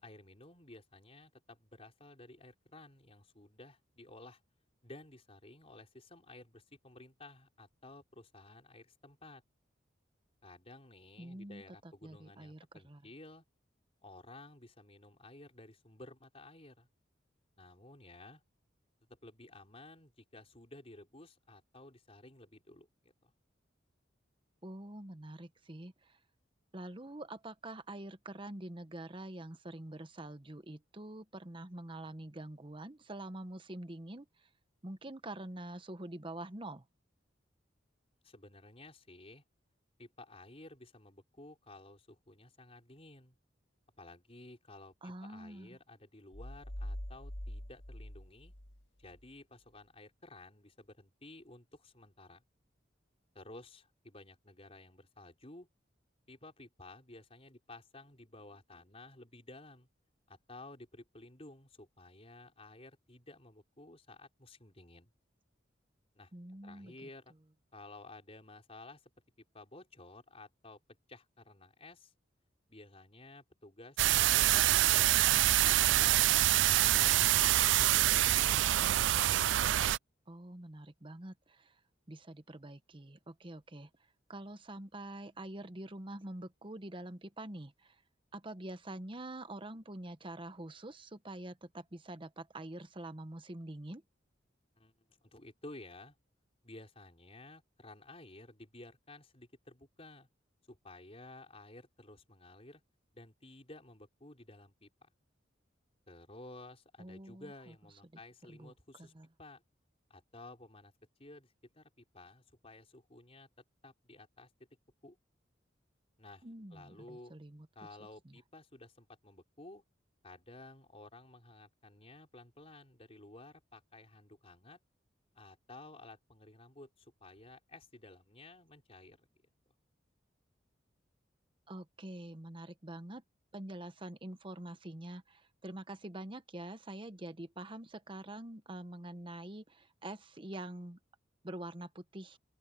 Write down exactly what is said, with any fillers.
Air minum biasanya tetap berasal dari air keran yang sudah diolah dan disaring oleh sistem air bersih pemerintah atau perusahaan air setempat. Kadang nih, di Hmm, daerah tetap dari pegunungan yang air keran. terpencil, orang bisa minum air dari sumber mata air. Namun ya, tetap lebih aman jika sudah direbus atau disaring lebih dulu gitu. Oh, menarik sih. Lalu, apakah air keran di negara yang sering bersalju itu pernah mengalami gangguan selama musim dingin? Mungkin karena suhu di bawah nol? Sebenarnya sih, pipa air bisa membeku kalau suhunya sangat dingin. Apalagi kalau pipa Ah, air ada di luar atau tidak terlindungi, jadi pasokan air keran bisa berhenti untuk sementara. Terus, di banyak negara yang bersalju, pipa-pipa biasanya dipasang di bawah tanah lebih dalam atau diberi pelindung supaya air tidak membeku saat musim dingin. Nah, yang hmm, terakhir, begitu. kalau ada masalah seperti pipa bocor atau pecah karena es, biasanya petugas akan segera membantu menghubungi perusahaan air untuk diperbaiki. Oh, menarik banget. Bisa diperbaiki. Oke, oke. Kalau sampai air di rumah membeku di dalam pipa nih, apa biasanya orang punya cara khusus supaya tetap bisa dapat air selama musim dingin? Hmm, untuk itu ya, biasanya keran air dibiarkan sedikit terbuka supaya air terus mengalir dan tidak membeku di dalam pipa. Terus ada Oh, juga yang harus memakai sedikit selimut terbuka. khusus pipa atau pemanas kecil di sekitar pipa supaya suhunya tetap di atas titik beku. Nah, Hmm, ada lalu selimut kalau khususnya. pipa sudah sempat membeku, kadang orang menghangatkannya pelan-pelan dari luar pakai handuk hangat atau alat pengering rambut supaya es di dalamnya mencair gitu. Oke, menarik banget penjelasan informasinya. Terima kasih banyak ya. Saya jadi paham sekarang eh, mengenai es yang berwarna putih.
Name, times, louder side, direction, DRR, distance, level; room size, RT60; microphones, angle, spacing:
voice 1, 0.0-4.4 4.8-9.4 10.4-13.4 14.0-16.9 17.6-18.4 19.1-23.3 38.2-39.4 40.0-43.4 44.0-48.5 49.0-52.4 53.3-55.7 56.3-59.9 60.3-65.1 66.1-66.3 66.6-67.3 67.7-69.0 69.4-70.8 71.1-72.1 72.7-77.2 77.5-78.7 94.8-96.2 96.6-100.3 100.7-102.8 103.1-105.1 106.1-109.1 109.4-109.6 110.1-110.9 111.2-113.5 113.8-114.5 115.0-115.2 116.2-117.3 117.7-119.8 120.2-124.8 125.3-129.3 129.7-129.8, left 2 dB, 30° left, 4.7 m, -54 dB
voice 2, 11.2-13.0 24.6-26.2 26.7-34.5 34.8-36.9 45.0-45.8 66.3-66.9 80.3-81.8 82.1-83.9 84.3-88.0 88.3-94.0 107.0-107.7 108.5-108.7 109.0-109.3 116.4-117.7 118.2-118.4 131.7-133.2 133.5-141.0 141.4-142.4, right 1 dB, 25° right, 1.1 m, -46 dB
sound 1, 46.3-49.2, equal, 70° left, 2.2 m, -44 dB
sound 2, 74.0-80.0, right 14 dB, 75° right, 0.4 m, -26 dB
open air
head